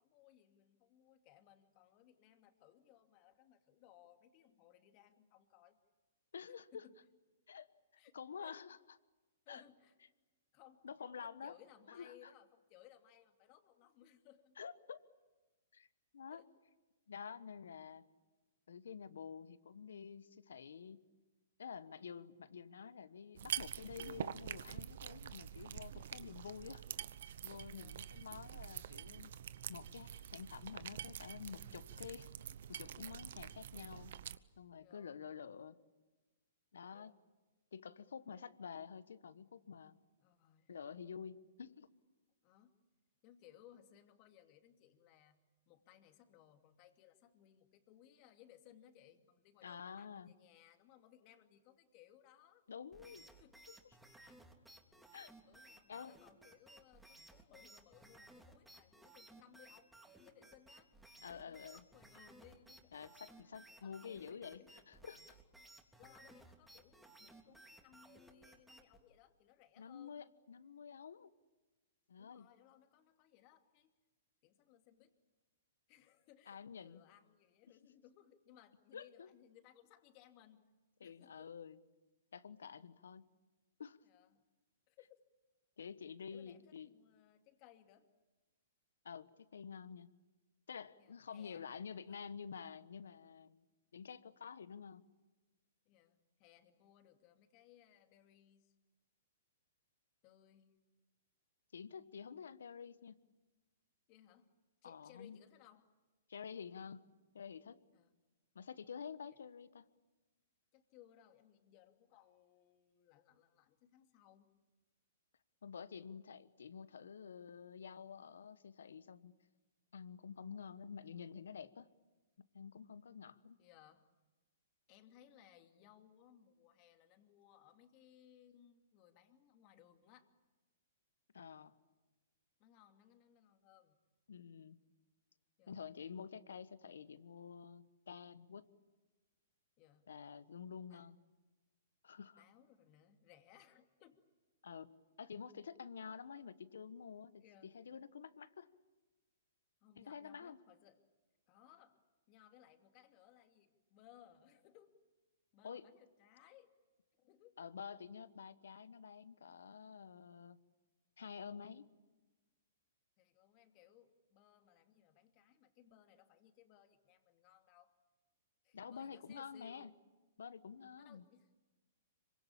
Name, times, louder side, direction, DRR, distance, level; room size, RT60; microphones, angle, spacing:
voice 1, 0.0-5.8 6.7-7.0 8.0-8.1 8.4-8.6 9.5-10.0 10.5-10.8 11.2-14.5 16.3-16.5 21.8-22.0 25.9-26.2 27.7-28.0 34.8-35.2 36.9-37.2 40.2-40.7 42.4-42.7 43.2-45.4 45.7-52.6 53.0-53.6 54.2-54.4 55.4-60.9 61.2-64.7 66.0-70.3 72.2-73.9 74.4-75.2 75.9-80.7 81.0-81.5 84.0-84.4 84.9-85.2 86.3-88.1 91.0-91.7 92.1-92.2 95.9-98.7 100.2-100.8 104.1-104.5 104.8-105.9 107.9-108.1 110.7-114.5 123.6-124.1 124.9-130.3 132.6-134.0 135.6-135.8 139.8-140.1 140.9-141.1 142.4-144.2 147.4-147.7 149.8-151.0 151.5-154.9 155.5-156.7 157.2-157.5 163.2-167.9 168.6-169.9 171.0-171.5, left 11 dB, 40° left, 6 dB, 2.7 m, -64 dB
voice 2, 6.3-6.8 7.5-7.7 8.1-9.0 9.5-9.6 10.8-11.5 11.9-12.3 14.6-15.0 15.7-15.9 16.1-16.4 17.1-18.0 18.7-21.0 21.6-26.8 27.4-29.3 29.7-32.3 32.7-34.1 34.6-35.8 36.7-37.1 37.7-39.9 40.7-41.9 49.6-50.3 52.7-53.2 53.7-53.8 55.1-55.3 55.9-56.2 61.2-61.8 62.9-65.4 69.8-71.3 72.1-72.5 76.5-77.0 78.9-79.3 81.0-81.8 82.3-83.3 83.8-84.0 85.8-86.9 89.0-90.1 90.7-93.6 93.9-95.0 101.7-103.2 104.8-105.4 106.3-107.0 107.3-107.8 108.5-109.9 115.6-119.3 119.9-121.9 122.4-123.6 131.3-131.7 134.3-134.8 135.7-138.7 140.1-141.2 142.0-142.4 144.6-144.9 145.2-148.7 150.0-150.6 155.6-155.8 157.6-160.6 161.2-161.9 168.7-169.9 170.4-171.2, left 6 dB, 80° left, 15 dB, 1.2 m, -49 dB
sound 1, 23.3-34.4, right 9 dB, 65° right, 0.9 m, -46 dB
sound 2, 52.9-69.0, right 1 dB, 5° right, 3.3 m, -60 dB
26.0 x 24.5 x 8.7 m, 1.2 s
hypercardioid pair, 125°, 0 cm